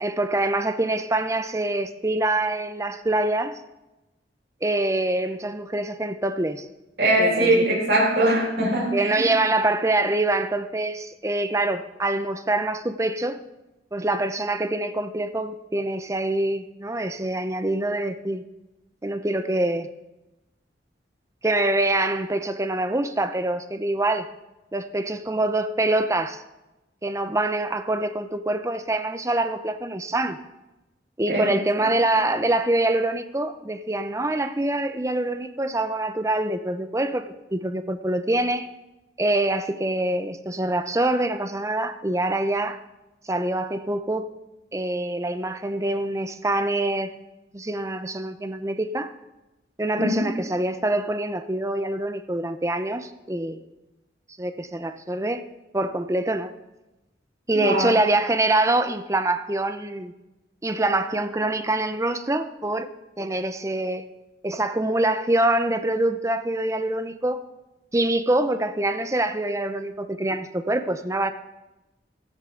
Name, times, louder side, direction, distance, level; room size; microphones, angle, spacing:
voice 1, 0.0-3.6 4.6-6.7 7.2-7.8 8.9-13.4 13.9-18.4 19.0-19.9 21.4-24.3 24.7-26.4 27.0-30.4 31.2-37.2 37.5-38.7 39.2-42.8 43.2-44.3 44.7-47.1 47.5-49.1 49.8-53.6 54.4-55.4 55.7-56.5 57.5-60.1 60.6-62.9 63.2-64.1 64.4-67.4 67.9-71.3, right 2 dB, 15° right, 0.7 m, -25 dB
voice 2, 7.0-9.2 31.3-31.5 50.0-50.3 57.5-57.9, right 1 dB, 65° right, 5.6 m, -21 dB
16.5 x 13.5 x 3.8 m
head